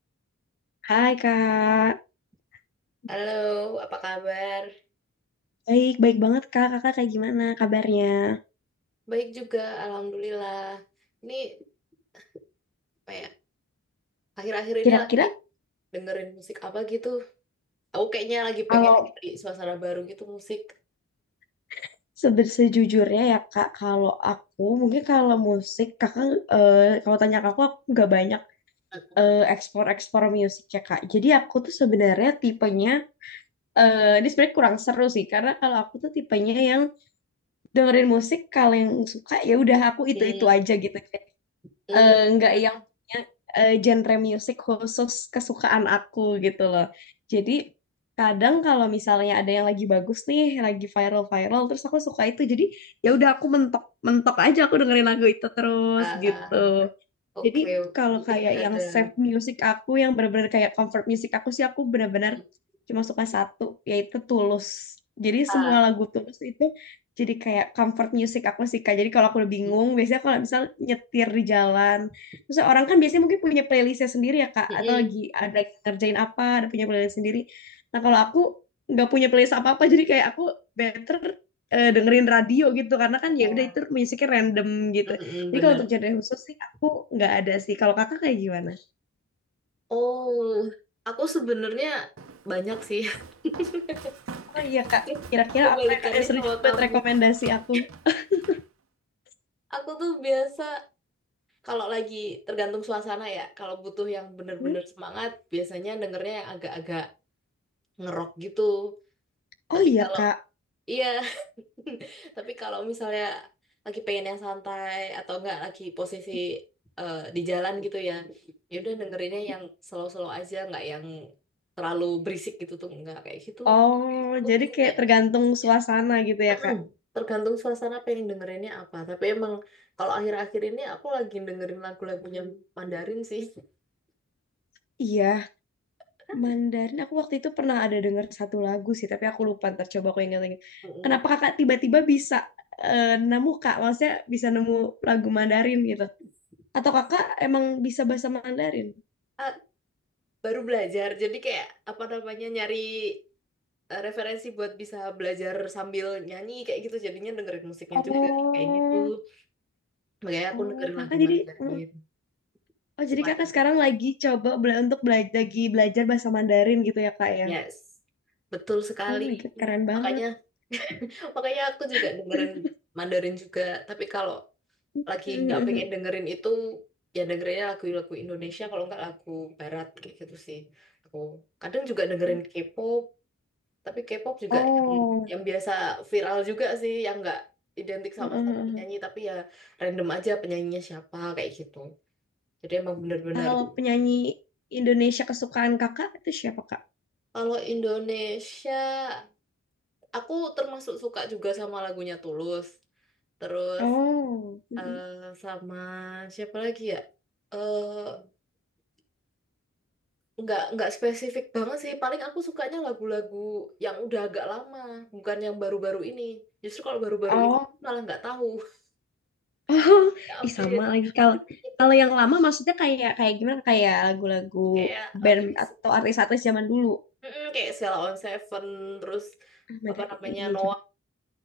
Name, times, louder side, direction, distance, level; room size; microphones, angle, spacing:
voice 1, 0.8-2.0 5.7-8.4 14.8-15.3 18.7-19.1 21.7-21.8 22.2-28.4 29.2-33.4 33.8-36.9 37.7-40.9 41.9-42.8 43.1-43.2 43.5-47.7 48.2-56.9 57.4-62.4 62.9-78.5 78.9-81.3 81.7-88.8 94.5-95.1 95.3-98.6 104.6-104.8 109.7-110.4 123.7-126.7 135.0-135.5 136.3-142.5 142.8-146.1 146.7-148.9 158.0-159.1 160.5-161.8 163.0-167.5 169.1-169.4 169.6-170.2 171.9-172.1 172.3-172.5 175.0-175.9 184.5-185.3 188.2-188.8 193.3-194.3 194.7-196.6 203.8-205.0 217.3-217.6 219.7-221.4 221.8-224.9 225.1-227.0 229.7-230.7, left 6 dB, 45° left, 0.3 m, -22 dB
voice 2, 3.1-4.8 9.1-10.8 11.2-11.6 12.1-12.2 13.1-13.3 14.4-15.3 15.9-17.3 17.9-18.9 19.2-20.6 28.9-29.0 40.1-40.5 41.9-42.2 56.0-56.7 57.3-58.2 58.5-59.1 65.5-65.8 69.6-69.7 74.7-75.1 83.4-83.7 85.1-85.8 89.9-90.7 91.1-92.1 92.4-93.2 93.4-94.0 94.6-94.7 95.1-95.2 95.6-97.0 97.7-97.9 99.7-100.8 101.6-107.1 108.0-108.9 109.7-110.2 110.9-111.5 111.9-113.5 113.8-116.6 117.0-118.4 118.7-121.3 121.8-123.7 124.4-125.0 126.5-126.9 127.1-129.6 130.0-133.5 136.3-136.4 140.8-141.2 146.2-146.3 149.4-149.6 150.4-153.1 153.9-159.2 160.2-162.0 163.2-163.3 167.4-167.7 168.5-169.7 169.9-170.4 170.7-174.4 175.1-176.8 177.1-180.7 181.1-183.1 183.8-185.0 185.3-187.4 187.8-188.4 188.8-191.9 192.6-193.7 197.3-199.3 200.1-202.7 203.4-203.9 204.8-207.0 207.5-208.2 210.4-217.5 217.8-218.7 220.3-220.8 224.7-225.3 227.2-229.6 230.0-230.7, equal, ahead, 1.5 m, -31 dB
Walk footsteps, 92.2-98.6, right 4 dB, 80° right, 0.7 m, -41 dB
11.5 x 4.2 x 3.6 m
head